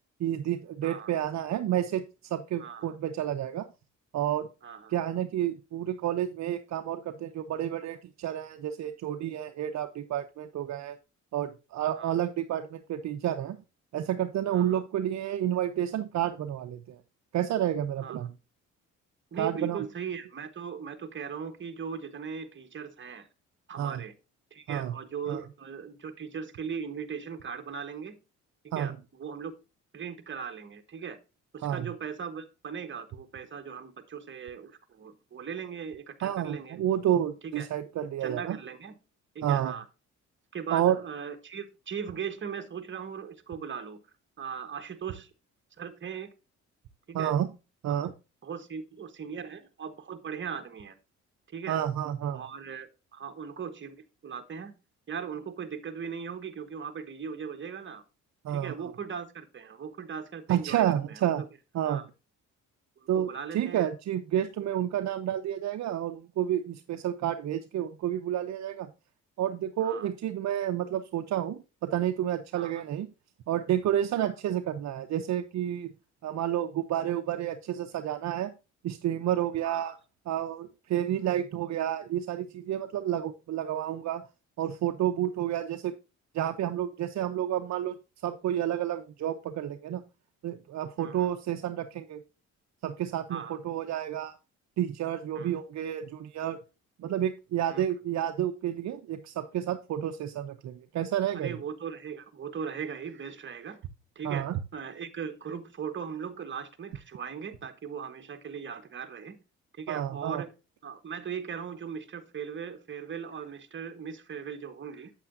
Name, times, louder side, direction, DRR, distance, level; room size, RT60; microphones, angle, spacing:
voice 1, 0.2-3.6 4.1-4.5 4.9-11.0 11.3-13.6 13.9-17.0 17.3-18.3 19.4-19.8 23.8-24.0 24.7-24.9 25.3-25.4 28.7-28.9 31.6-31.8 36.2-38.6 39.4-39.7 40.7-41.0 47.1-47.5 47.8-48.1 51.7-52.4 58.4-58.7 60.5-61.4 61.7-62.0 63.1-63.3 63.5-68.9 69.4-73.1 73.5-75.9 76.2-78.5 78.8-79.9 80.3-84.2 84.6-85.9 86.3-88.0 88.2-90.0 90.4-92.2 92.8-94.4 94.8-96.6 97.0-101.6 104.2-104.6 109.9-110.4, right 11 dB, 65° right, 7 dB, 0.7 m, -30 dB
voice 2, 0.8-1.1 2.6-3.0 4.6-4.9 11.9-12.1 14.5-14.8 18.0-18.3 19.3-23.3 23.7-24.1 24.5-28.2 28.6-29.5 29.9-31.2 31.5-36.8 37.4-37.7 38.2-38.9 39.3-39.8 40.5-44.0 44.4-45.3 45.8-46.3 47.1-47.3 47.9-48.1 48.4-50.9 51.5-51.8 52.3-54.7 55.1-58.0 58.5-61.5 61.8-62.1 63.0-63.9 69.8-70.1 72.6-72.8 74.1-74.3 79.6-80.0 91.0-91.3 93.3-93.6 95.3-95.5 97.7-97.8 101.3-103.8 104.1-109.4 109.7-110.5 110.8-115.1, right 7 dB, 40° right, 7 dB, 1.3 m, -39 dB
8.3 x 8.1 x 2.6 m, 0.29 s
cardioid pair, 90°, 30 cm